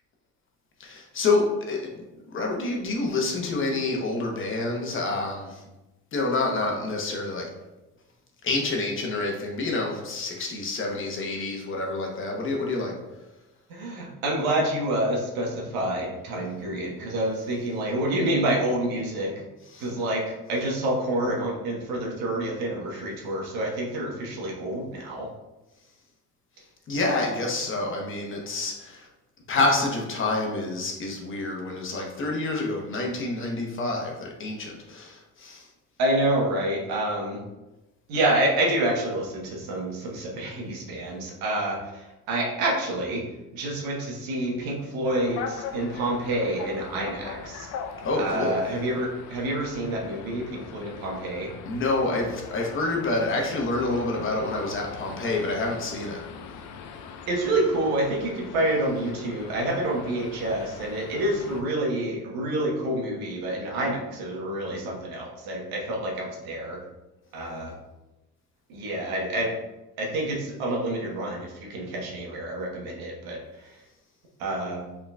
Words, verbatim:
So, uh, Robert, do you do you listen to any older bands? Um, you know, not not necessarily like ancient, ancient or anything, but you know, sixties, seventies, eighties, whatever like that. What do you what do you like? I'm glad you uh, specified time period because I was thinking like, what do you mean by old music? Because like I just saw Korn on, in for their thirtieth anniversary tour, so I think they're officially old now. Yeah, I guess so. I mean, it's passage of time is is weird when it's like thirty years ago, nineteen ninety-five. They're ancient. I know, right? Um, yeah, I, I do actually listen to some some seventies bands. Uh, I actually just went to see Pink Floyd's in Pompeii in IMAX. Oh, Uh, cool. have you ever have you ever seen that movie, Pink Floyd in Pompeii? No, I've I've heard about it. I actually learned a little bit about it when I was at Pompeii, but I haven't seen it. It's really cool. I think you can find it on YouTube. I have it on V H S, and it, it is a really, really cool movie. But in IMAX, it was really something else. I, I felt like I was there. Uh, yeah, I, I, I think it's on a limited run. If you can catch it anywhere, I recommend it. But uh,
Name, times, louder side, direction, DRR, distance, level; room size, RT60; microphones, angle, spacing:
voice 1, 0.8-2.0 2.3-5.6 6.1-7.5 8.4-12.9 19.7-19.9 26.9-29.1 29.5-35.7 48.0-48.6 51.7-56.2, left 2 dB, 35° left, 0 dB, 0.9 m, -28 dB
voice 2, 13.7-19.4 19.8-25.3 36.0-37.4 38.1-47.7 48.2-51.5 57.3-66.8 67.3-67.7 68.7-69.6 70.0-73.8 74.4-74.8, right 1 dB, 85° right, -1 dB, 1.2 m, -28 dB
sound 1, 45.0-61.6, left 6 dB, 55° left, 0.5 m, -41 dB
5.7 x 3.9 x 2.2 m, 1.0 s
cardioid pair, 145°, 35 cm